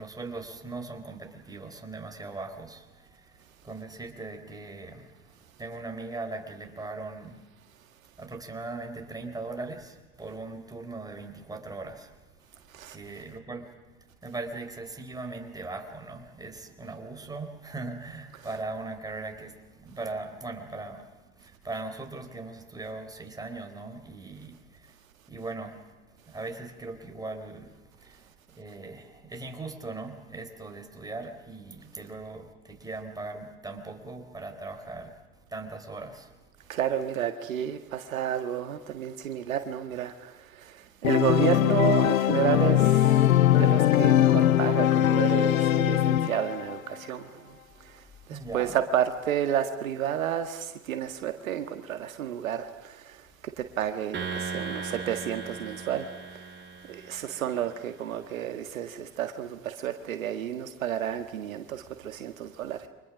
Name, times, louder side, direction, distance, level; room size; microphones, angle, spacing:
voice 1, 0.0-7.5 8.2-13.7 14.2-24.9 25.3-25.9 26.3-35.2 35.5-36.4 48.3-48.8, right 3 dB, 10° right, 4.1 m, -40 dB
voice 2, 36.7-40.3 40.6-40.8 41.0-43.3 43.6-47.3 48.3-53.0 53.6-56.1 56.9-62.9, right 10 dB, 65° right, 1.8 m, -31 dB
Organ, 41.0-46.8, left 12 dB, 65° left, 0.8 m, -21 dB
sound 1, 54.1-57.6, right 4 dB, 25° right, 2.7 m, -37 dB
30.0 x 26.0 x 6.2 m
figure-of-eight pair, 85°, 43 cm